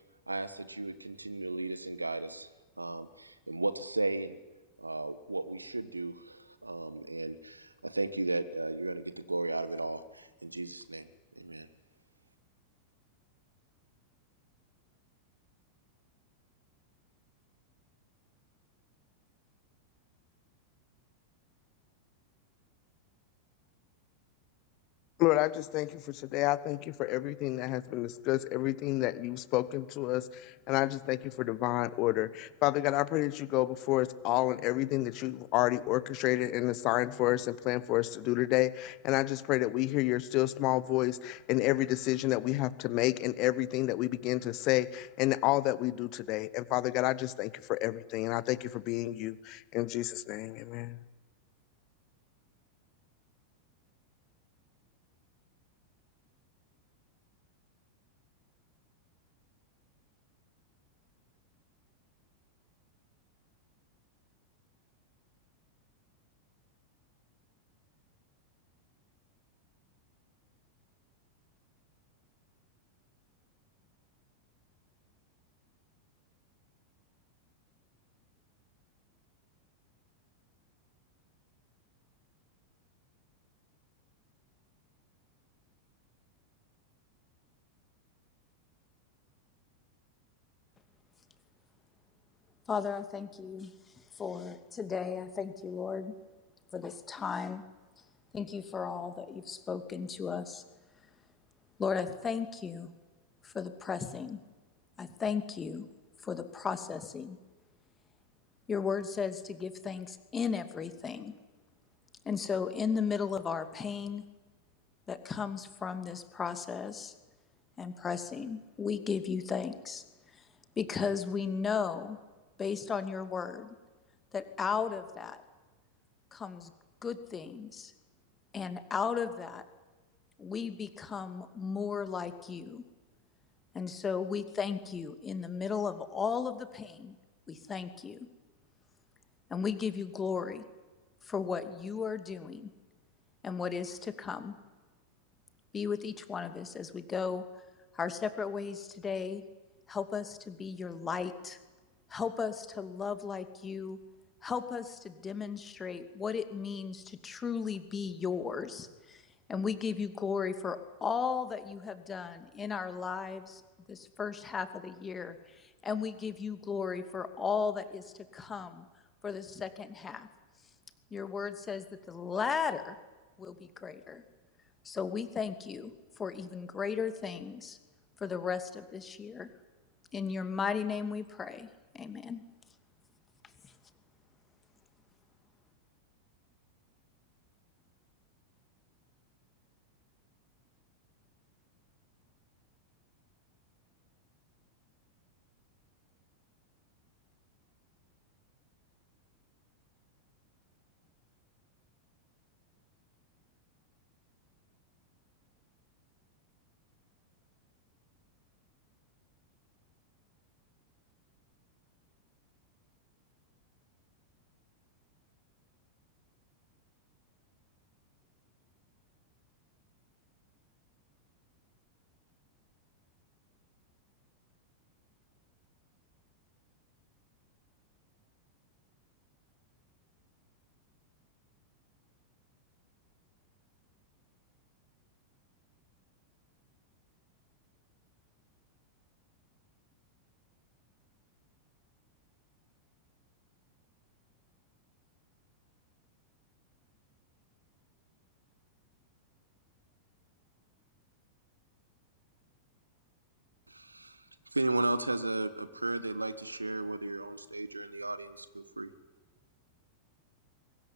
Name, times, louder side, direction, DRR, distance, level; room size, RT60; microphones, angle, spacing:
voice 1, 0.3-4.4 4.8-11.1 11.4-11.7 253.7-254.2 254.5-258.9, right 2 dB, 85° right, 15 dB, 1.5 m, -35 dB
voice 2, 25.2-51.0, left 17 dB, 40° left, 19 dB, 1.1 m, -30 dB
voice 3, 92.7-93.7 94.1-96.1 96.7-97.6 98.3-100.6 101.8-102.9 103.4-104.4 105.0-105.9 106.2-107.4 108.7-111.3 112.2-114.2 115.1-117.1 117.8-120.0 120.8-122.2 122.6-123.8 124.3-125.4 126.3-126.7 127.0-127.9 128.5-129.6 130.4-132.8 133.7-137.2 137.5-138.2 139.5-140.6 141.3-142.7 143.4-144.5 145.7-147.4 147.9-149.4 149.9-151.6 152.1-154.0 154.4-159.2 159.5-163.6 163.9-168.9 169.2-170.3 171.1-173.0 173.4-174.2 174.8-175.9 176.2-177.8 178.2-179.5 180.1-181.7 181.9-182.4, left 6 dB, 20° left, 10 dB, 2.5 m, -35 dB
23.5 x 21.5 x 10.0 m, 1.2 s
figure-of-eight pair, 90°, 0 cm